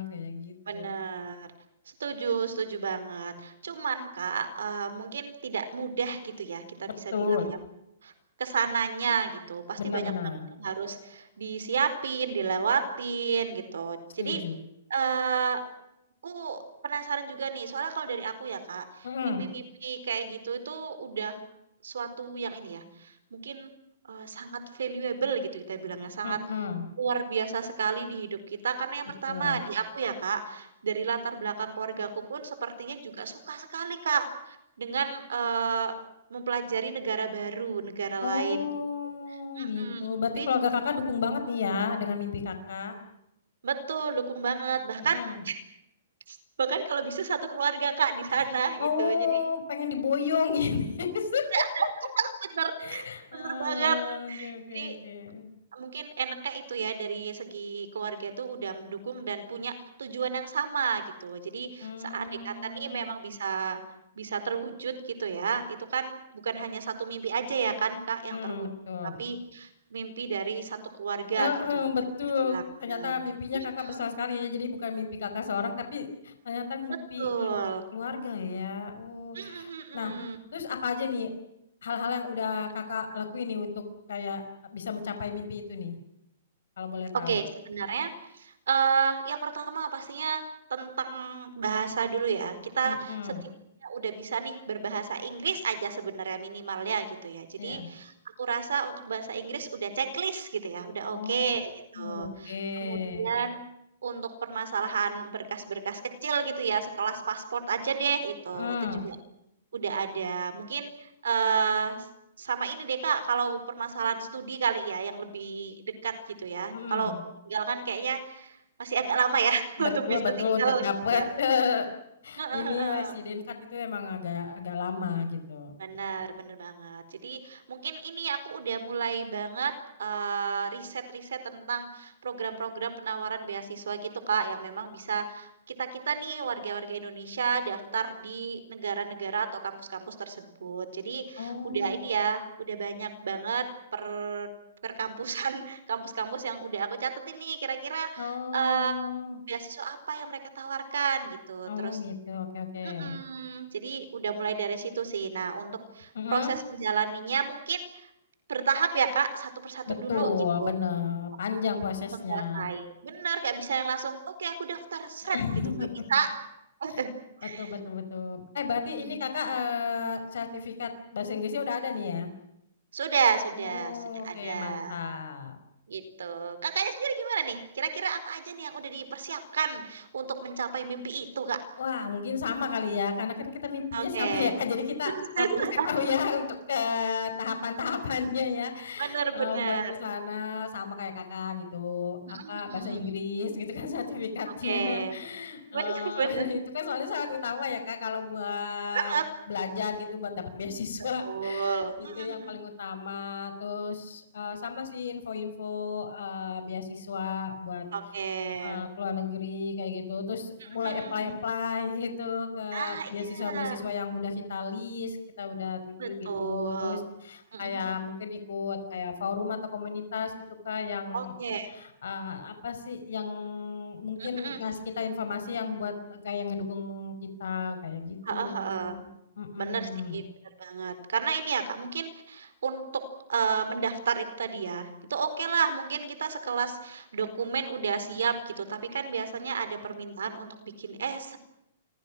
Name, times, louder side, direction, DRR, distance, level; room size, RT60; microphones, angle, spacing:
voice 1, 0.0-1.0 7.1-7.5 9.8-10.5 14.2-14.6 19.0-19.4 26.2-26.9 29.3-29.6 38.2-43.0 45.1-45.4 48.8-51.9 52.8-55.5 61.8-63.1 68.3-69.2 71.4-77.6 77.9-80.1 80.5-81.3 81.8-83.7 84.1-84.4 84.7-86.0 86.8-87.4 92.8-93.5 97.6-97.9 101.1-101.5 102.0-103.3 108.6-109.1 116.7-117.2 119.8-121.9 122.2-125.8 141.4-142.1 148.2-149.4 151.7-153.2 156.1-156.5 159.9-162.7 165.2-165.9 167.6-172.3 173.6-175.6 181.8-199.1 199.5-207.9 208.6-220.3 220.6-221.3 221.7-227.1 227.4-229.0 229.4-230.2, left 6 dB, 80° left, 8 dB, 5.2 m, -32 dB
voice 2, 0.7-1.5 2.0-7.6 8.0-8.1 8.4-10.1 10.6-14.4 14.9-15.6 16.2-21.4 21.8-23.7 24.1-26.4 27.0-35.9 36.3-38.7 39.6-40.1 40.4-40.5 43.6-45.5 46.3-49.4 51.5-51.9 52.2-53.0 53.3-54.0 54.3-55.0 55.7-59.7 60.0-63.8 64.2-68.7 69.2-71.8 72.4-72.6 72.9-73.2 73.5-74.0 77.2-77.8 79.3-80.4 87.3-90.4 90.7-93.5 93.8-102.5 102.8-103.6 104.0-108.7 109.0-109.2 109.7-112.1 112.4-117.1 117.4-120.8 121.1-121.3 122.4-123.1 125.8-129.7 130.0-143.6 143.9-144.5 144.8-148.9 149.5-152.0 152.8-158.1 158.5-160.3 160.6-160.7 162.3-165.4 165.7-166.3 166.8-167.1 167.4-167.7 169.0-169.2 172.9-175.0 175.9-181.6 183.9-184.5 185.1-186.1 189.0-190.0 192.3-193.1 194.6-195.2 195.7-196.5 198.9-199.2 201.2-202.5 207.9-208.8 210.6-211.3 212.7-213.8 216.0-217.0 217.5-217.8 221.1-221.7 224.2-224.6 228.2-228.9 229.6-230.2 230.6-233.0 233.3-241.4, right 6 dB, 90° right, 10 dB, 4.5 m, -31 dB
29.5 x 24.0 x 6.2 m, 0.83 s
hypercardioid pair, 155°, 0 cm